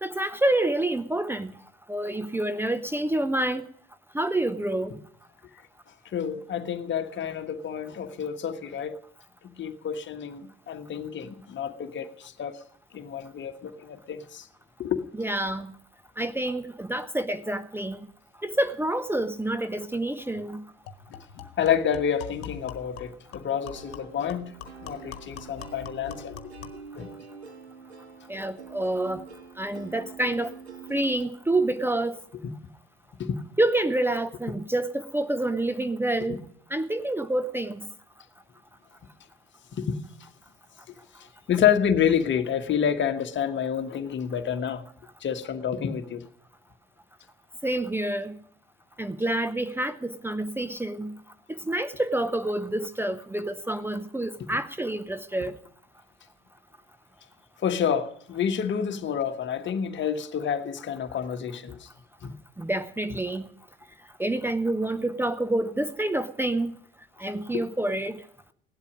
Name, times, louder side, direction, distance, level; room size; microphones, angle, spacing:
voice 1, 0.0-1.5 1.9-3.6 4.1-5.0 15.2-15.7 16.2-18.0 18.4-20.6 28.3-29.2 29.6-30.5 30.9-32.2 33.6-36.4 36.7-37.9 47.6-48.4 49.0-51.2 51.5-55.6 62.6-63.5 64.2-66.7 67.2-68.2, right 1 dB, 5° right, 0.8 m, -28 dB
voice 2, 6.1-9.0 9.4-12.6 12.9-14.5 14.8-15.0 21.6-24.5 24.8-26.5 26.9-27.1 33.2-33.4 36.3-36.4 39.7-40.0 40.9-41.0 41.5-44.8 45.2-46.2 57.6-61.9 62.2-62.3 67.5-67.6, left 8 dB, 35° left, 1.5 m, -28 dB
sound 1, 19.9-20.0 20.3-20.5 20.9-26.9, left 10 dB, 65° left, 1.4 m, -44 dB
Plucked string instrument, 23.7-31.1, right 5 dB, 80° right, 1.5 m, -45 dB
17.0 x 11.5 x 5.1 m
figure-of-eight pair, 55°, 32 cm